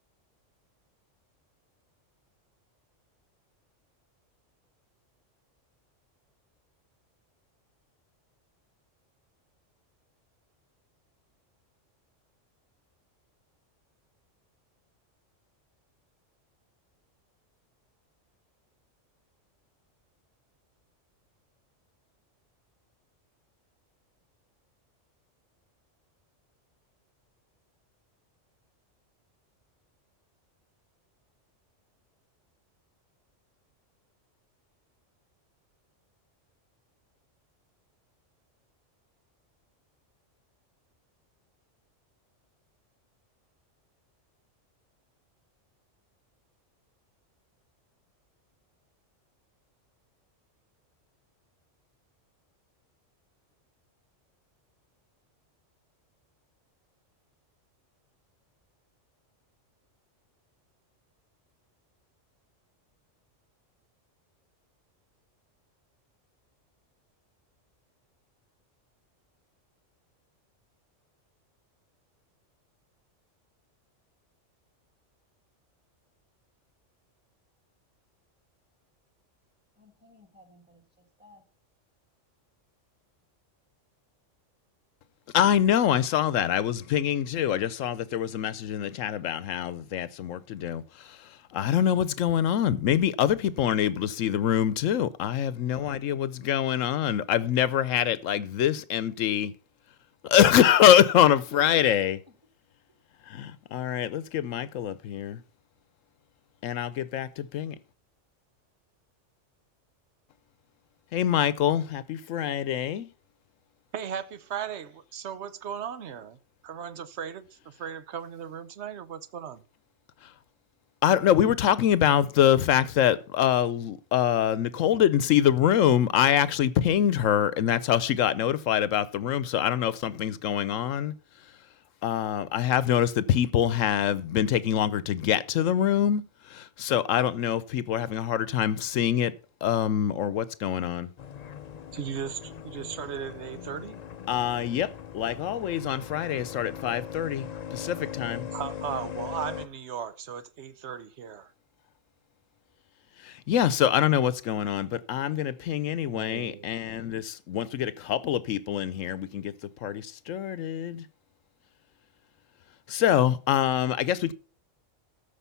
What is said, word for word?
I'm pinging Kevin, but it's just that. I know, I saw that. I was pinging too. I just saw that there was a message in the chat about how they had some work to do. I don't know what's going on. Maybe other people aren't able to see the room too. I have no idea what's going on. I've never had it like this empty on a Friday. All right, let's get Michael up here and I'll get back to pinging. Hey, Michael, happy Friday. Hey, happy Friday. So what's going on here? Everyone's afraid of afraid of coming to the room tonight, or what's going on? I don't know. We were talking about the fact that uh, uh, Nicole didn't see the room. I actually pinged her, and that's how she got notified about the room. So I don't know if something's going on. Uh, I have noticed that people have been taking longer to get to the room. So I don't know if people are having a harder time seeing it um, or what's going on. Did you just you just started at eight thirty? Uh, yep. Like always on Friday, I start at five thirty Pacific time. Uh, uh, well, I'm in New York, so it's eight thirty here. Yeah, so I don't know what's going on, but I'm gonna ping anyway, and this once we get a couple of people in here, we can get the party started. So, um, I guess we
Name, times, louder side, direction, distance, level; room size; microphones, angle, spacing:
voice 1, 79.8-81.4 95.6-95.8 101.4-101.7, right 1 dB, 10° right, 2.5 m, -53 dB
voice 2, 85.3-91.2 91.5-99.5 100.2-102.2 103.3-105.4 106.6-107.8 111.1-113.1 121.0-131.1 132.0-136.2 136.5-139.3 139.6-141.1 144.3-148.5 153.2-159.5 159.8-161.1 162.9-164.3, left 10 dB, 90° left, 1.1 m, -25 dB
voice 3, 113.9-119.6 141.9-144.0 147.8-147.9 148.5-151.5 156.1-156.7, right 8 dB, 65° right, 1.0 m, -37 dB
sound 1, 141.2-149.7, left 9 dB, 55° left, 0.4 m, -40 dB
14.0 x 5.1 x 5.7 m
omnidirectional pair, 1.3 m